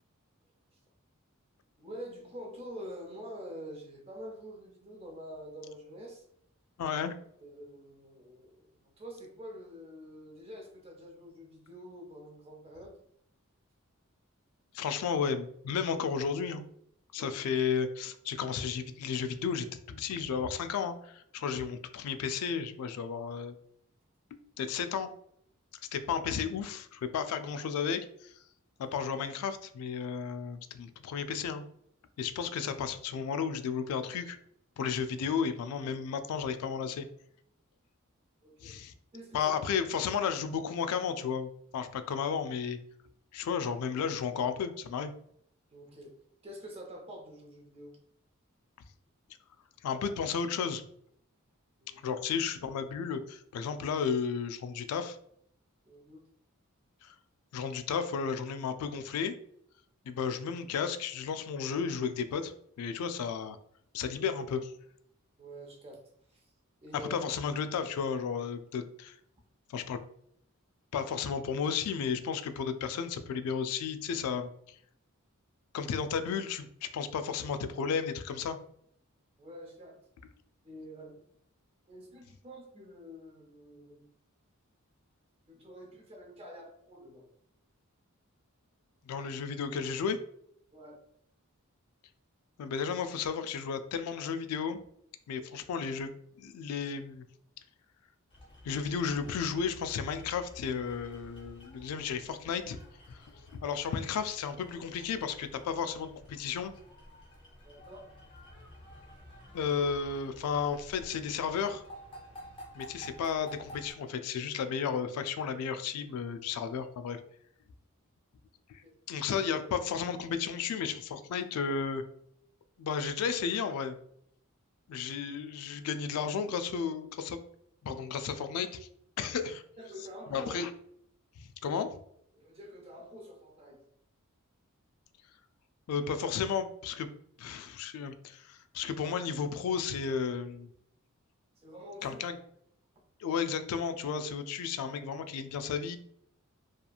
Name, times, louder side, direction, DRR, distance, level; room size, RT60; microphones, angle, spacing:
voice 1, 1.8-6.2 6.8-7.0 7.4-13.0 17.2-17.4 38.4-38.8 39.1-39.6 39.8-39.9 45.7-46.2 46.4-48.0 51.8-52.0 55.8-56.3 65.4-66.0 66.3-66.4 66.8-67.1 79.4-80.0 80.6-81.2 81.9-84.1 85.5-87.3 90.7-91.0 95.4-95.5 107.6-108.0 118.8-118.9 129.8-130.5 132.3-133.8 141.6-142.2, equal, 25° right, 0 dB, 0.6 m, -47 dB
voice 2, 6.8-7.1 14.7-16.7 17.1-23.5 24.3-25.1 25.9-28.3 28.8-31.6 32.2-34.4 34.8-37.0 38.6-38.9 39.3-42.8 43.3-45.1 49.8-50.8 52.0-55.2 57.0-57.1 57.5-59.3 60.0-62.5 62.8-63.6 63.9-64.7 67.1-69.1 69.7-70.0 70.9-74.8 75.7-78.6 89.1-90.2 92.6-94.8 95.3-97.3 98.6-102.8 103.1-103.2 103.6-106.7 109.5-111.8 112.7-117.2 118.7-118.8 119.1-122.0 122.8-124.0 124.9-127.4 127.8-128.9 129.2-129.6 130.3-130.7 131.4-131.9 135.9-137.1 137.4-140.7 142.0-142.4 143.2-146.0, left 6 dB, 90° left, 14 dB, 0.3 m, -33 dB
sound 1, 98.3-113.9, left 1 dB, 25° left, 0.6 m, -52 dB
2.8 x 2.4 x 2.3 m, 0.68 s
head